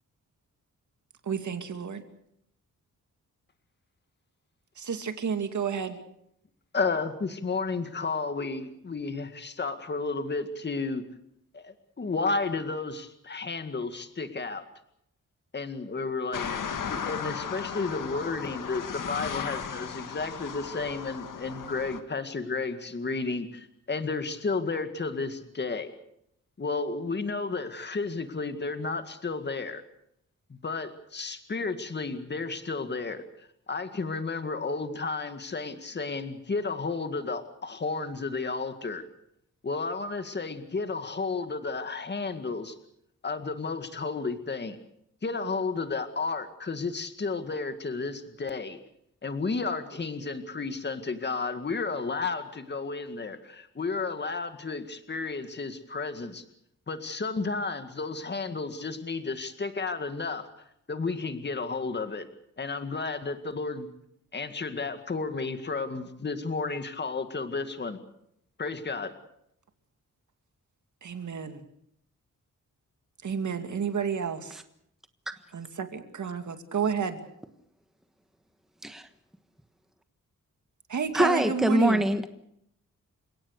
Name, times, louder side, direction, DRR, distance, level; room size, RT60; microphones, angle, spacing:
voice 1, 1.2-2.0 4.8-6.0 71.0-71.6 73.2-74.6 75.5-77.2 80.9-82.0, right 6 dB, 65° right, 7 dB, 2.5 m, -31 dB
voice 2, 6.7-11.0 11.5-14.6 15.5-25.9 26.6-29.8 30.5-39.1 39.6-42.8 43.2-44.8 45.2-48.8 49.2-56.4 56.9-60.5 60.9-62.3 62.6-63.9 64.3-68.0 68.6-69.1, left 4 dB, 35° left, 8 dB, 2.0 m, -32 dB
sound 1, 16.3-22.0, left 7 dB, 75° left, 2.0 m, -36 dB
voice 3, 81.1-82.3, equal, ahead, 8 dB, 1.3 m, -23 dB
30.0 x 17.5 x 6.6 m, 0.75 s
wide cardioid pair, 145°, 32 cm